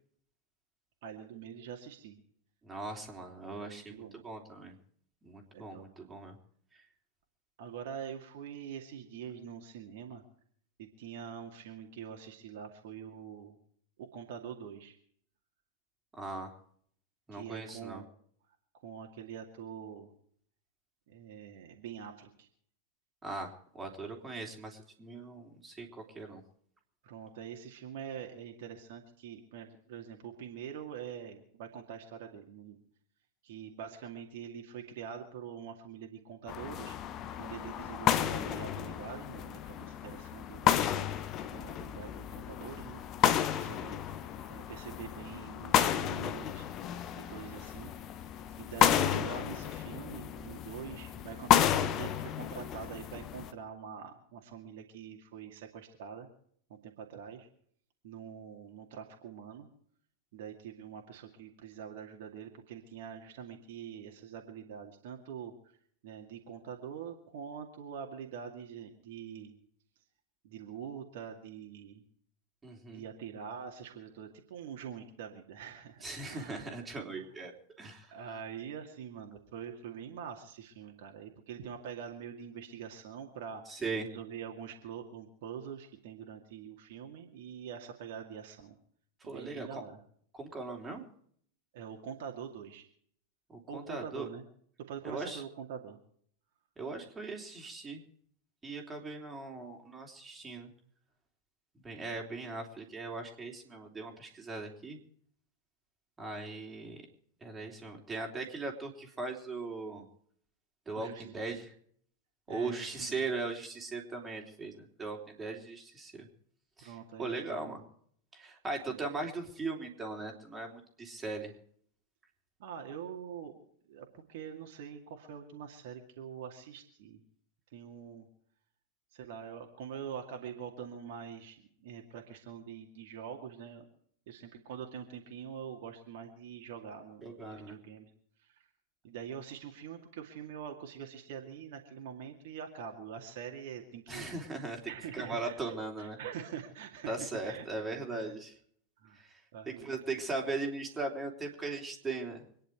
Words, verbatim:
A Ilha do Medo já assisti. Nossa, mano, eu É achei muito muito bom. bom também. Muito É bom, top. muito bom mesmo. Agora eu fui esses dias no cinema e tinha um filme que eu assisti lá, foi o O Contador dois, Ah, não que é conheço não. com, com aquele ator é, Ben Affleck. Ah, o ator eu conheço, mas o filme eu não não sei qual que é não. Pronto, aí esse filme é, é interessante que, por por exemplo, o primeiro é, vai contar a história dele, né? Que basicamente ele foi criado por uma família de contadores, onde ele tinha uma escola privada, né? Para ver se desse um dia ele virar contador, né? E perceber bem as coisas assim. E daí agora nesse filme, no dois, vai acontecer que ele foi contratado aí para encontrar uma, uma família que foi sequestrada há um tempo atrás, no, no tráfico humano. Daí teve uma pessoa que precisava da ajuda dele, porque ele tinha justamente essas habilidades, tanto né, de contador, quanto habilidades de, de, de luta, de, de Uhum. atirar, essas coisas todas. Tipo um John Wick da vida. John Wick, é. Aí, assim, mano, foi, foi bem massa esse filme, cara. Aí, porque ele tem uma pegada meio de investigação pra Sei. resolver alguns plo- um puzzles que tem durante o filme e essa pegada de ação. Pô, Bem, bem legal. da Co- hora. Como que é o nome mesmo? É o Contador dois. O O Contador, Contador. né? Tu pode Eu começar acho, pelo Contador. eu acho que eu ia assistir e acabei não, não assistindo. Bem, é, bem Affleck, é, eu acho que é esse mesmo. Eu dei uma pesquisada aqui, aí era esse mesmo. Tem até aquele ator que faz o The O Walking Justiceiro. Dead. Ou o É, esse mesmo. Justiceiro, é o Justiceiro também ele fez, né? The Walking Dead e Justiceiro. Pronto, Pô, aí legal, mano. Ah, então tu é mais do filme, então, né? Tu não é muito de série. Ah, eu. É porque não sei qual foi a última série que eu assisti. Tem um. Sei lá, eu- como eu acabei voltando mais eh, pra questão de, de jogos, né? Eu sempre, quando eu tenho um tempinho, eu gosto mais de jogar no, nos Jogar, né? videogames. E daí eu assisto um filme porque o filme eu consigo assistir ali naquele momento e acabo. A série eh, tem que. Tem que ficar maratonando, né? Tá certo, é verdade. Tem que, Aí, tem que saber administrar bem o tempo que a gente tem, né?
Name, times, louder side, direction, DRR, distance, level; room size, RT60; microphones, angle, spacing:
voice 1, 1.0-2.2 3.5-4.2 5.5-5.8 7.6-10.2 10.8-13.6 14.1-15.0 17.3-18.1 18.8-20.1 21.1-22.5 27.0-32.8 33.4-37.0 37.4-43.0 43.4-46.6 47.2-47.9 48.6-56.3 56.7-57.5 58.0-59.7 60.3-65.5 66.0-69.5 70.4-72.0 72.9-76.8 77.2-77.3 78.1-88.8 89.2-90.0 91.7-92.9 93.7-94.4 94.8-96.0 110.9-111.3 112.5-113.2 116.8-117.8 118.9-119.3 122.6-123.5 123.9-127.2 127.7-128.3 129.1-133.9 134.3-138.1 138.4-138.7 139.0-144.3 144.9-145.6 146.0-147.7 148.1-148.3 149.0-150.0, right 8 dB, 55° right, 2 dB, 2.2 m, -45 dB
voice 2, 2.6-4.7 5.2-6.4 6.7-6.8 16.1-16.5 17.3-18.0 23.2-26.4 43.5-43.7 72.6-73.0 76.0-77.5 77.8-78.2 83.7-84.1 89.2-89.8 90.3-91.0 93.5-94.3 95.0-95.4 96.8-98.0 98.6-100.7 101.8-105.0 106.2-107.0 107.4-110.1 110.9-111.7 112.5-116.3 116.8-117.8 118.3-121.5 137.2-137.7 144.1-144.8 145.1-146.2 147.1-148.6 149.2-149.4 149.8-152.4, right 3 dB, 15° right, 1 dB, 3.7 m, -39 dB
sound 1, 36.5-53.5, left 10 dB, 35° left, 1.1 m, -32 dB
25.5 x 10.5 x 4.7 m, 0.62 s
figure-of-eight pair, 90°, 0 cm